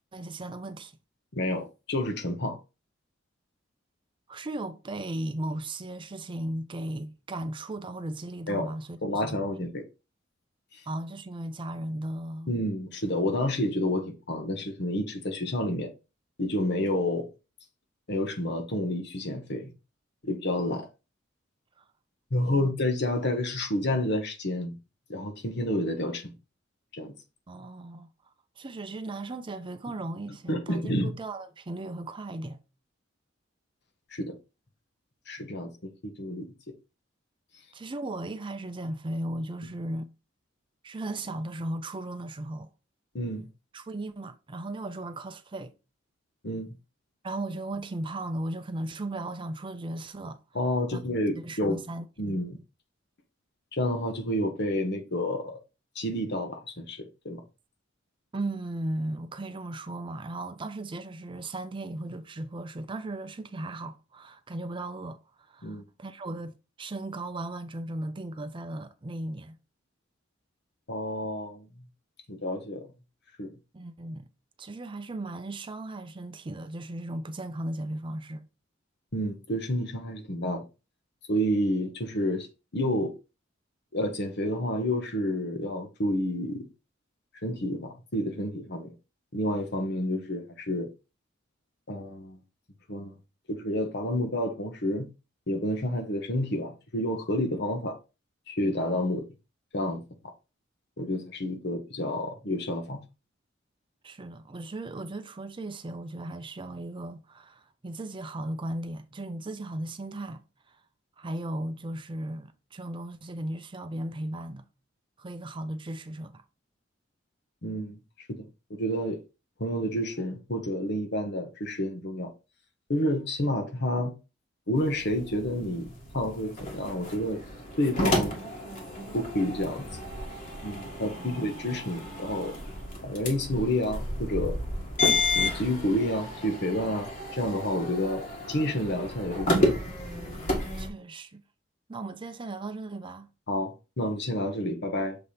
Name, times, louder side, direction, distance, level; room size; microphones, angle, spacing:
voice 1, 0.1-1.0 4.3-9.4 10.9-12.5 21.8-21.9 22.4-22.7 27.5-28.1 28.6-32.6 37.7-40.1 40.8-42.7 43.7-45.7 47.2-50.4 50.9-51.1 51.4-52.4 58.3-65.2 65.5-69.6 73.7-74.3 74.6-78.5 104.0-110.8 111.2-114.7 115.2-116.4 131.2-131.6 140.8-141.4 141.9-143.3, right 1 dB, 25° right, 0.5 m, -36 dB
voice 2, 1.3-2.6 8.5-8.7 9.0-9.8 12.5-15.9 16.4-17.3 18.1-19.7 20.2-20.9 22.3-24.7 25.1-26.3 26.9-27.1 30.5-31.1 34.1-34.3 35.3-36.5 43.1-43.5 46.4-46.7 50.5-51.8 52.2-52.6 53.7-55.6 55.9-57.4 65.6-65.8 70.9-71.6 72.3-72.8 73.4-73.5 79.1-80.6 81.3-82.5 82.7-83.1 83.9-86.6 87.4-88.9 89.3-90.9 91.9-92.4 92.9-93.1 93.5-95.1 95.5-98.0 98.5-99.3 99.7-100.3 101.0-103.0 117.6-118.0 118.3-119.2 119.6-122.3 122.9-124.1 124.7-125.9 126.1-127.4 127.8-128.4 129.1-129.9 130.6-132.5 133.0-134.6 135.3-138.2 138.5-139.7 143.5-145.2, left 1 dB, 60° left, 1.2 m, -29 dB
sound 1, 124.7-140.9, left 2 dB, 45° left, 1.6 m, -31 dB
6.9 x 3.3 x 4.3 m
head